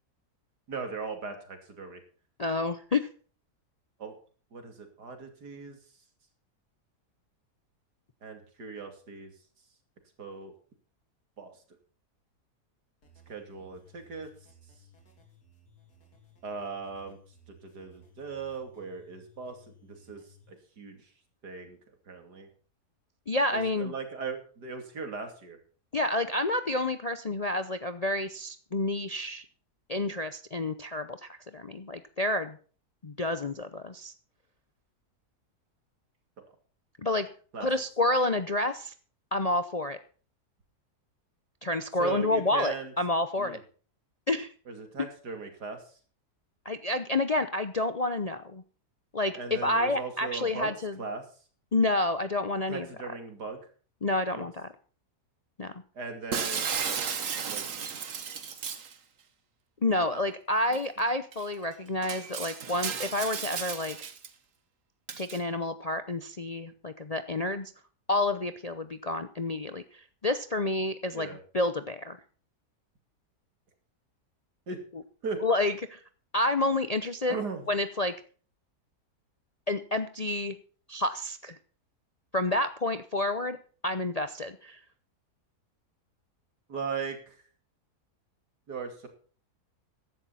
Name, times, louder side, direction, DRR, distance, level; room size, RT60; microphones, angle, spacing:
voice 1, 0.7-2.0 4.0-4.1 4.5-5.8 8.2-9.3 10.2-10.5 11.4-11.5 13.3-14.3 16.4-17.2 17.6-19.6 20.1-20.2 20.5-21.0 21.4-21.8 22.1-22.5 23.5-25.6 37.5-37.7 42.0-42.9 43.4-43.6 44.7-45.8 49.3-50.7 51.0-51.2 52.7-53.6 54.3-54.5 55.9-56.9 57.5-57.9 60.0-60.2 60.7-60.8 71.1-71.4 74.7-74.8 75.2-75.4 77.3-77.6 86.7-87.3 88.7-89.1, right 5 dB, 85° right, 5 dB, 3.2 m, -38 dB
voice 2, 2.4-3.1 23.3-23.9 25.9-29.4 29.9-32.6 33.0-34.1 37.0-37.3 37.6-38.9 39.3-40.0 41.6-43.6 44.3-44.5 46.6-48.6 49.1-51.0 51.7-52.9 54.0-54.7 55.6-55.7 59.8-64.0 65.2-67.7 68.1-72.2 75.4-76.0 76.3-77.4 77.7-78.1 79.7-80.6 80.9-81.6 82.3-83.6 83.8-84.8, left 2 dB, 45° left, 10 dB, 0.5 m, -29 dB
sound 1, 13.0-20.6, left 1 dB, 80° left, 4.0 m, -59 dB
Shatter, 56.3-58.9 60.7-60.8 61.3-61.4 62.0-64.3 65.1-65.4, right 6 dB, 55° right, 1.5 m, -34 dB
15.0 x 11.0 x 4.2 m, 0.41 s
omnidirectional pair, 1.7 m